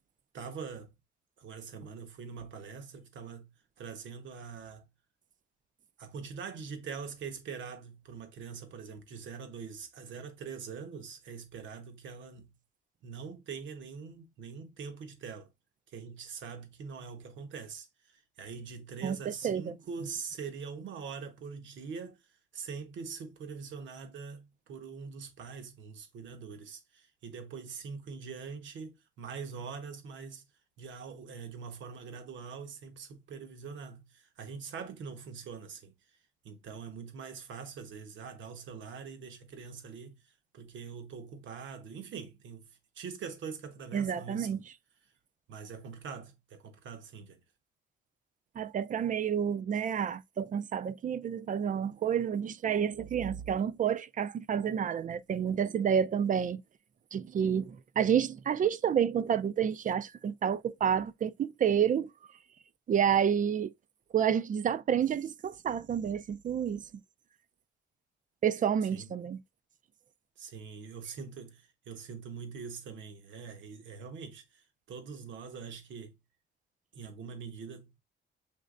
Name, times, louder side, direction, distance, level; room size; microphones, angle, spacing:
voice 1, 0.3-0.9 1.4-4.9 6.0-12.6 13.0-15.5 15.9-22.2 22.5-30.4 30.8-35.9 36.4-40.2 40.5-44.6 45.5-47.4 68.9-69.1 70.4-76.2 76.9-78.0, right 5 dB, 75° right, 1.1 m, -43 dB
voice 2, 19.0-19.8 43.9-44.6 48.6-56.6 57.1-62.1 62.9-63.7 64.1-66.8 68.4-69.4, right 8 dB, 40° right, 0.4 m, -29 dB
6.6 x 3.1 x 2.5 m
cardioid pair, 90°, 20 cm